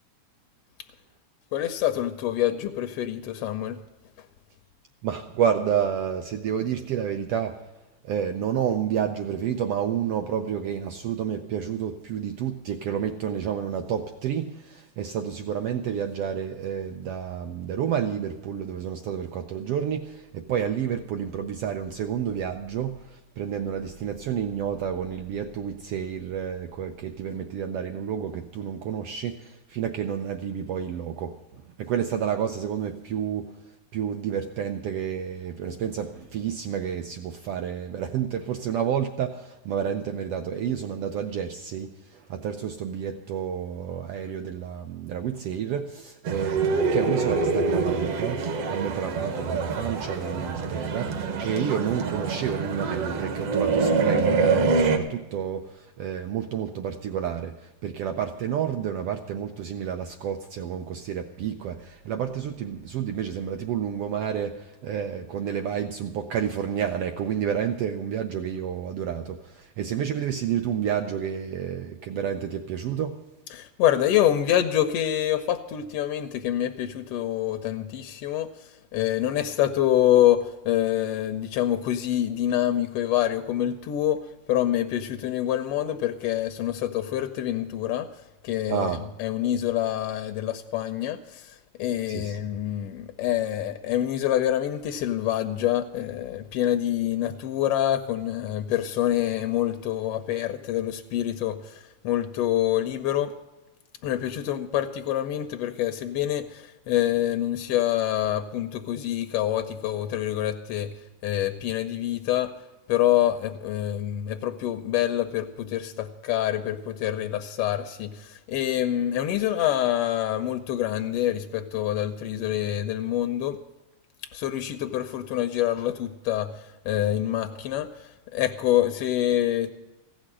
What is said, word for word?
Qual è stato il tuo viaggio preferito, Samuel? Ma guarda, se devo dirti la verità, eh, non ho un viaggio preferito, ma uno proprio che in assoluto mi è piaciuto più di tutti e che lo metto, diciamo, in una top tre, è stato sicuramente viaggiare eh, da, da Roma a Liverpool, dove sono stato per quattro giorni, e poi a Liverpool improvvisare un secondo viaggio, prendendo una destinazione ignota con il biglietto Wizz Air, eh, co- che ti permette di andare in un luogo che tu non conosci fino a che non arrivi poi in loco. E quella è stata la cosa, secondo me, più più divertente, che un'esperienza fighissima che si può fare veramente forse una volta, ma veramente meritato. E io sono andato a Jersey attraverso questo biglietto aereo della, della Wizz Air, eh, che è un'isola che sta a Giamaica, a metà tra la Francia e l'Inghilterra, che io non conoscevo minimamente, perché ho trovato splendida e soprattutto eh, molto molto particolare, perché la parte nord è una parte molto simile alla Scozia, con costiere a picco, e la parte sud, sud invece sembra tipo un lungomare eh, con delle vibes un po' californiane, ecco, quindi veramente un viaggio che io ho adorato. E se invece mi dovessi dire tu un viaggio che, che veramente ti è piaciuto? Guarda, io ho un viaggio che ho fatto ultimamente che mi è piaciuto tantissimo. Eh, non è stato, eh, diciamo così, dinamico e vario come il tuo, però mi è piaciuto in ugual modo perché sono stato a Fuerteventura, che Ah, è un'isola della Spagna, sì, e sì. mm, è, è un'isola veramente selvaggia, eh, piena di natura, con eh, persone molto aperte, dallo spirito molto libero. Mi è piaciuto particolarmente perché sebbene eh, non sia appunto così caotica o tra virgolette eh, piena di vita, però è, ehm, è proprio bella per poter staccare, per poter rilassarsi. E, mm, è un'isola molto grande rispetto ad altre isole del mondo. Sono riuscito per fortuna a girarla tutta eh, in macchina. Ecco, se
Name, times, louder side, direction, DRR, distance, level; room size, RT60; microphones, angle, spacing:
voice 1, 1.5-3.8 73.5-78.5 78.9-84.2 84.5-88.1 88.4-103.3 104.0-110.9 111.2-112.5 112.9-123.6 124.3-126.5 126.8-127.9 128.3-129.7, left 12 dB, 85° left, 7 dB, 1.3 m, -26 dB
voice 2, 5.0-7.6 8.0-31.4 31.8-33.5 33.9-48.4 48.7-73.2 88.7-89.0 92.1-92.4, right 8 dB, 80° right, 6 dB, 1.3 m, -30 dB
sound 1, 46.3-55.0, right 4 dB, 65° right, 2.0 m, -25 dB
15.5 x 6.3 x 9.7 m, 1.1 s
omnidirectional pair, 3.4 m